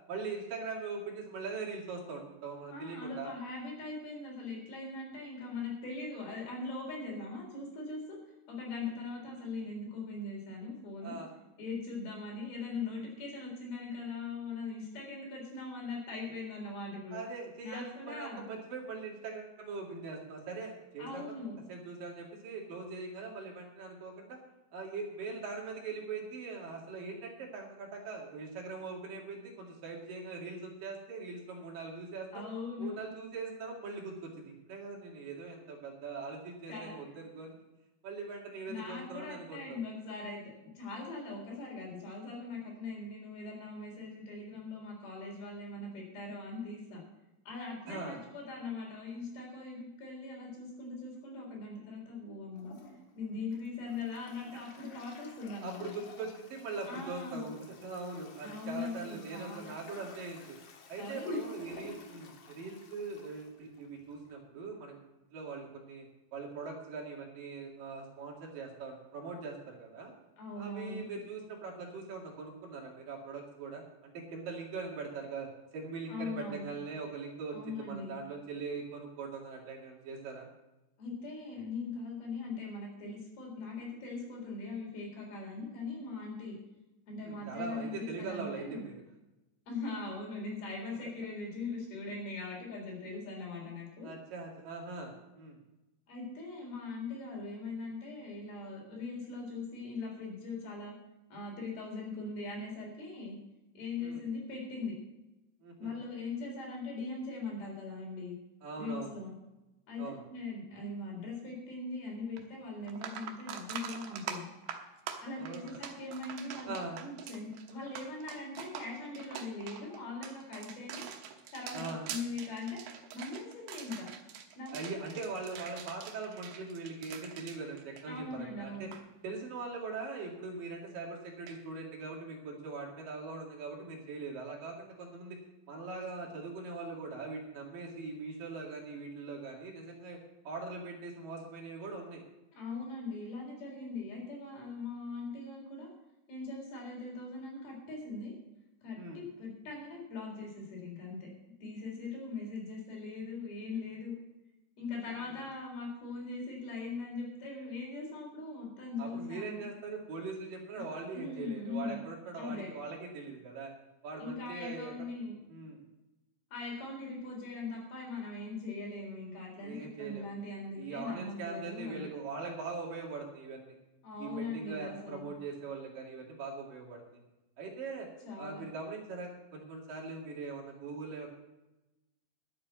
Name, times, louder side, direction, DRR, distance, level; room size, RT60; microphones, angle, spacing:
voice 1, 0.1-3.3 11.0-11.3 17.1-21.3 21.7-24.4 24.7-32.5 32.8-37.5 38.0-39.8 47.9-48.2 54.5-54.6 55.6-60.6 60.9-65.0 65.3-66.1 66.3-70.1 70.6-80.5 87.2-88.9 94.0-95.6 104.0-104.2 105.6-105.9 108.6-109.1 110.0-110.2 115.4-115.9 116.6-117.0 121.7-122.1 124.7-128.9 129.2-135.4 135.7-140.2 140.5-142.2 149.0-149.2 155.4-155.5 159.0-163.7 164.0-165.1 165.5-165.8 169.6-170.3 170.8-173.7 174.2-177.0 177.6-178.1 178.4-181.3, right 4 dB, 65° right, 0 dB, 3.7 m, -41 dB
voice 2, 2.7-8.2 8.5-11.2 11.6-17.2 17.6-18.5 21.0-21.6 32.3-33.0 36.7-36.9 38.7-47.0 47.5-52.8 53.2-55.9 56.9-57.5 58.4-59.7 61.0-61.4 70.4-71.1 76.1-76.7 77.5-78.1 81.0-86.6 87.1-88.8 89.7-94.1 96.1-101.0 101.3-103.4 103.7-105.0 105.8-108.3 108.8-109.3 109.9-110.0 110.3-114.5 115.2-116.7 117.0-121.1 121.5-121.8 122.1-122.8 123.1-124.1 124.6-124.7 128.1-128.9 142.6-145.9 146.3-148.3 148.8-151.3 151.6-154.2 154.8-159.7 161.1-162.0 162.4-162.7 164.2-165.4 166.5-172.1 174.0-175.3 178.2-178.6, left 3 dB, 75° left, -1 dB, 5.8 m, -40 dB
Toilet flush, 52.5-64.3, left 4 dB, 55° left, 2.2 m, -54 dB
sound 1, 112.4-112.5 112.9-128.5 128.7-129.0 131.5-131.6, right 8 dB, 85° right, 3.1 m, -45 dB
11.0 x 8.6 x 8.1 m, 0.99 s
omnidirectional pair, 4.4 m